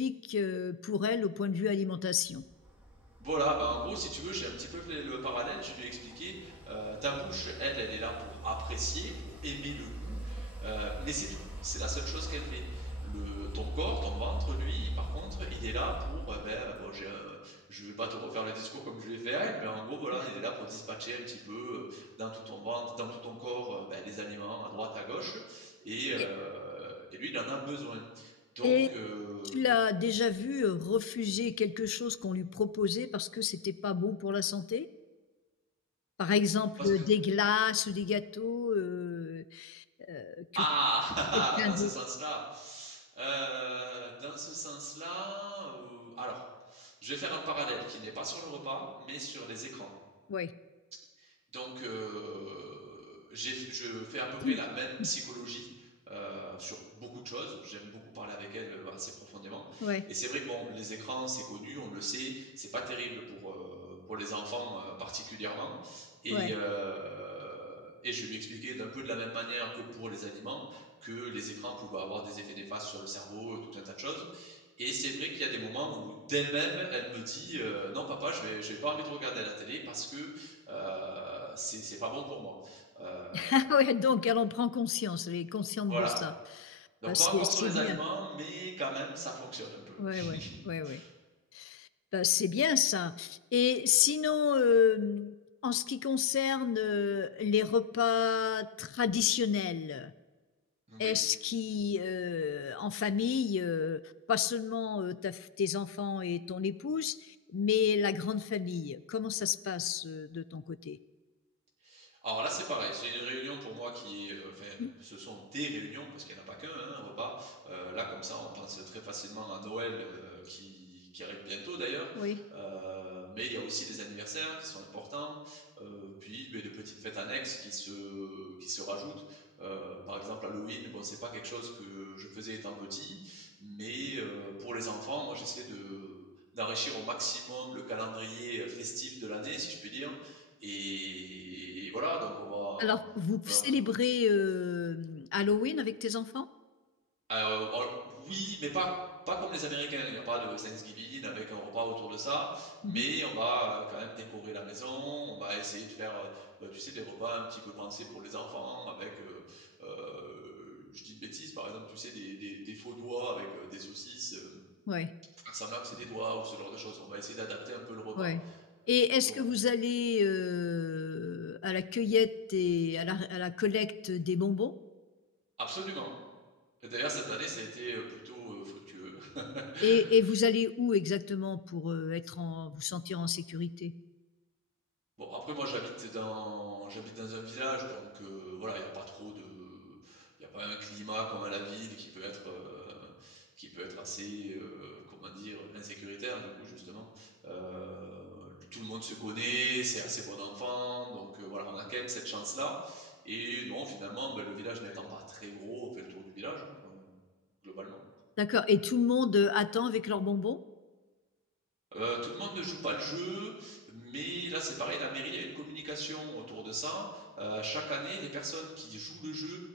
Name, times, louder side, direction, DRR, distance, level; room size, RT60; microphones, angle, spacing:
voice 1, 0.0-2.4 28.6-28.9 29.5-34.9 36.2-40.5 41.3-41.9 50.3-50.5 54.4-54.6 55.0-55.1 59.8-60.0 66.3-66.5 83.3-86.3 86.6-88.0 90.0-90.4 90.7-91.0 91.5-95.3 95.6-100.1 101.0-104.0 104.3-107.2 107.5-111.0 114.8-114.9 122.2-122.4 142.8-146.5 152.8-153.0 164.9-165.1 168.2-168.4 168.9-174.7 179.8-183.9 208.4-210.6, left 7 dB, 70° left, 14 dB, 0.4 m, -30 dB
sound 1, 2.6-17.0, right 1 dB, 10° right, 1.9 m, -40 dB
voice 2, 3.2-29.6 36.8-37.0 40.5-49.9 51.2-83.5 85.9-86.2 87.0-90.6 90.8-91.1 100.9-101.2 111.8-136.3 136.5-143.0 143.5-143.6 147.3-148.9 149.3-164.7 165.4-168.6 169.2-169.5 175.6-176.1 176.8-180.0 185.2-190.3 190.5-207.2 207.6-208.0 211.9-219.6, right 2 dB, 30° right, -4 dB, 3.3 m, -38 dB
16.0 x 11.0 x 4.6 m, 1.3 s
head